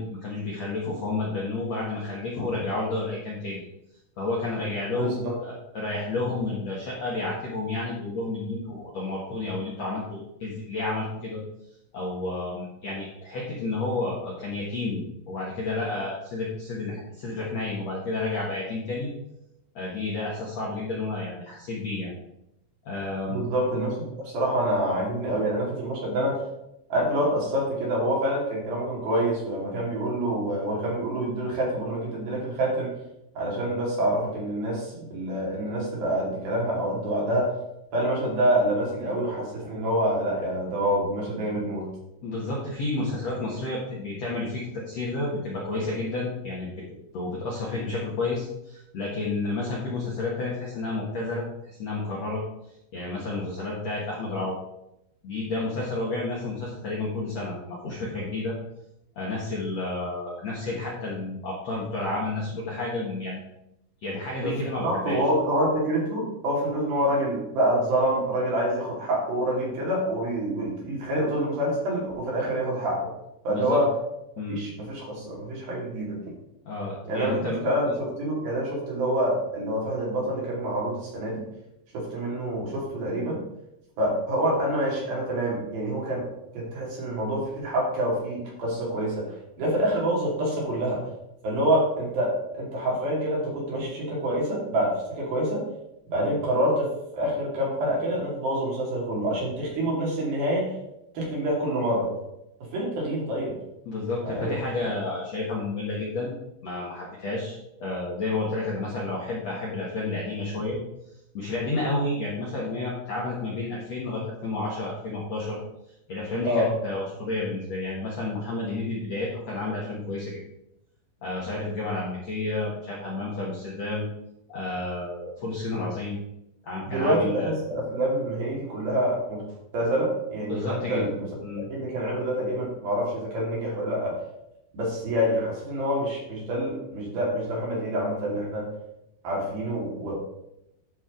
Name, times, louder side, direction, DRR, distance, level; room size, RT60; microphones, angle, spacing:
voice 1, 0.0-3.6 4.2-11.4 11.9-19.1 19.7-22.1 22.9-23.4 42.2-46.7 47.1-52.4 52.9-54.5 55.2-58.6 59.2-63.4 64.0-65.2 73.5-73.8 74.4-74.6 76.6-77.6 103.9-106.3 106.6-110.8 111.3-115.6 116.1-120.4 121.2-124.1 124.5-126.2 126.6-127.5 130.4-131.1 131.4-131.7, left 2 dB, 55° left, -5 dB, 1.9 m, -31 dB
voice 2, 5.0-5.3 23.3-26.4 26.9-32.9 33.4-37.5 37.9-41.9 64.4-73.1 73.4-73.9 74.5-76.2 77.1-81.4 81.9-83.4 84.0-86.2 86.5-89.3 89.6-91.1 91.4-95.6 96.1-100.7 101.1-102.1 102.7-103.5 104.3-104.6 116.4-116.7 126.8-129.4 129.7-131.1 131.5-134.2 134.7-138.7 139.2-140.1, right 1 dB, 55° right, -4 dB, 4.2 m, -27 dB
11.5 x 6.4 x 3.8 m, 0.84 s
omnidirectional pair, 5.3 m